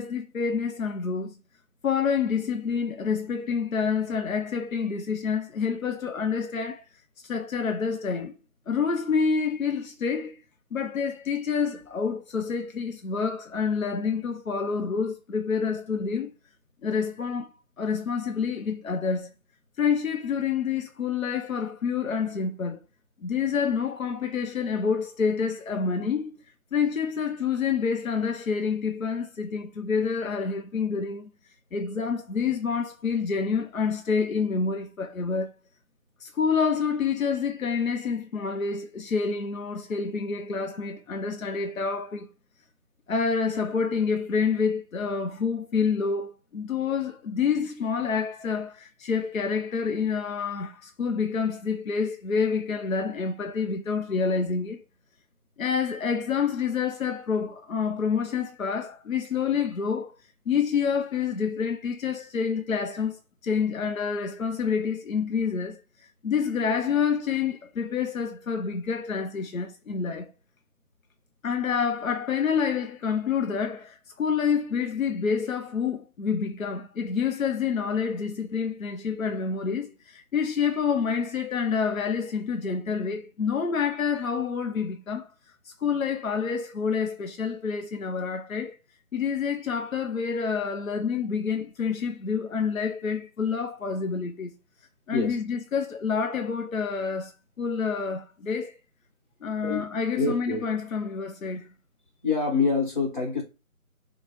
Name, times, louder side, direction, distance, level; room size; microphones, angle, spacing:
voice 1, 0.0-1.4 1.8-6.8 7.2-8.4 8.7-10.4 10.7-16.3 16.8-17.5 17.8-19.3 19.8-22.8 23.2-26.3 26.7-31.3 31.7-35.5 36.2-42.3 43.1-54.8 55.6-60.2 60.5-70.3 71.4-85.3 85.6-88.8 89.1-94.5 95.1-97.3 97.6-98.8 99.4-101.7, left 6 dB, 70° left, 0.6 m, -28 dB
voice 2, 100.2-100.6 102.2-103.4, left 4 dB, 35° left, 1.0 m, -26 dB
3.0 x 2.1 x 3.0 m
figure-of-eight pair, 160°, 43 cm